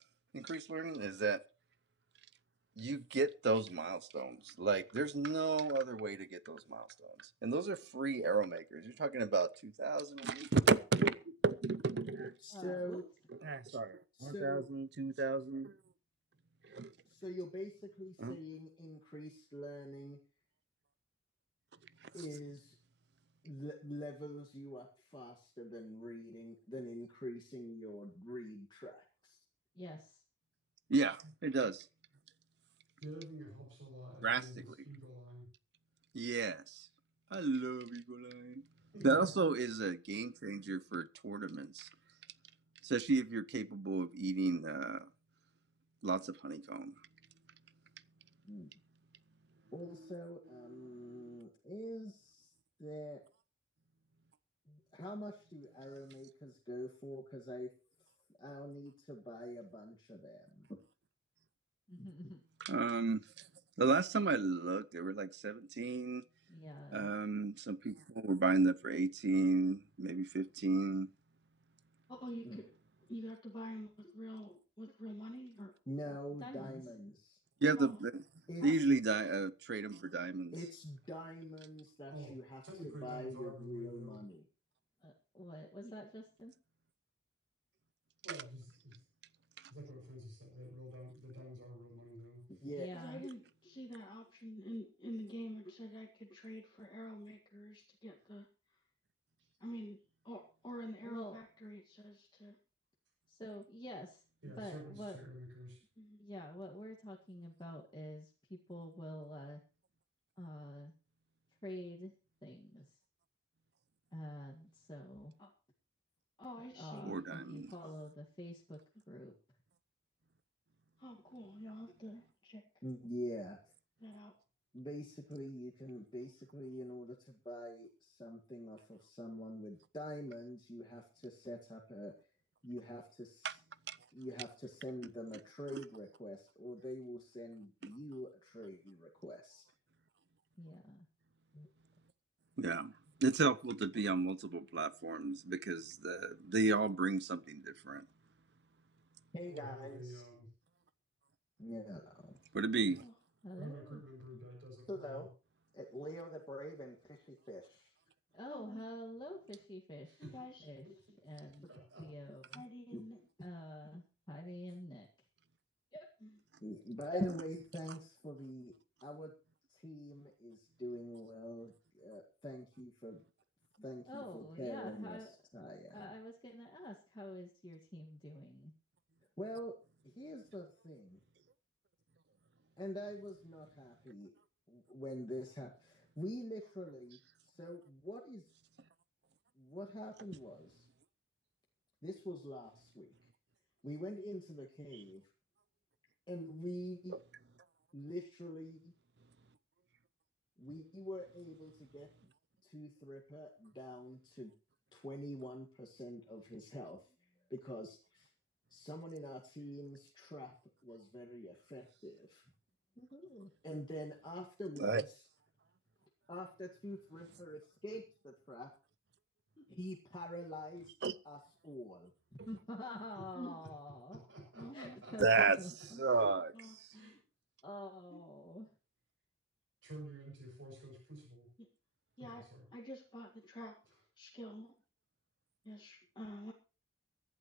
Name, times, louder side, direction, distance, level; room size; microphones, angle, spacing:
voice 1, 0.3-1.4 2.8-7.2 7.4-11.2 11.4-12.3 13.4-15.8 16.6-16.9 18.2-18.4 30.9-31.8 34.2-34.4 36.1-36.9 37.3-38.6 39.0-41.9 42.8-45.1 46.0-46.9 51.1-51.2 62.6-63.2 63.8-66.2 66.9-71.1 77.6-78.2 78.6-80.5 117.0-117.7 133.4-133.5 133.9-134.0 142.6-142.9 143.2-148.1 152.5-153.0 214.8-215.0 221.0-221.1 225.2-225.6 226.0-226.5, right 3 dB, 60° right, 0.6 m, -34 dB
voice 2, 12.4-13.0 14.1-14.7 17.1-20.2 22.1-22.8 23.4-29.4 29.8-30.2 39.0-39.6 48.4-48.7 49.7-52.5 52.8-53.2 54.7-57.7 58.4-60.8 61.9-62.4 66.5-67.1 72.1-72.7 73.1-77.4 77.8-78.0 78.5-79.0 80.5-84.4 85.0-86.5 92.5-98.5 99.6-100.0 100.2-102.6 103.3-104.2 104.6-105.2 106.0-109.6 110.4-110.9 111.6-112.1 112.4-112.9 114.1-115.5 116.4-118.8 119.1-119.3 121.0-123.6 124.0-124.3 124.7-132.1 132.6-133.6 134.1-139.7 140.6-141.1 141.5-141.7 149.3-150.2 151.6-152.4 153.0-153.1 153.4-154.0 154.9-155.3 155.7-157.9 158.3-160.9 161.2-161.7 162.0-165.1 165.9-168.7 169.0-169.3 169.7-173.2 173.8-178.7 179.4-179.7 180.0-181.2 182.8-184.3 184.7-188.4 189.6-190.9 192.0-193.1 193.8-195.3 196.3-197.1 197.9-198.9 200.6-202.1 202.6-204.5 204.9-207.2 207.5-208.3 208.7-210.5 210.8-212.4 213.0-215.1 216.3-218.7 219.6-220.9 221.2-224.2 224.6-226.0 226.5-227.2 227.6-228.7 231.6-231.7 232.2-232.5 232.7-234.7 235.6-236.5, equal, 25° left, 1.9 m, -47 dB
voice 3, 33.0-35.5 38.9-39.2 82.1-82.3 82.6-84.2 88.2-89.0 89.7-92.6 99.4-99.5 104.4-105.8 149.5-150.5 152.9-153.0 153.6-155.3 160.0-160.3 161.7-162.0 223.1-223.2 224.1-225.6 226.1-226.3 226.9-227.2 229.8-231.5 232.2-232.6, right 1 dB, 80° right, 7.1 m, -50 dB
23.5 x 11.0 x 3.1 m
head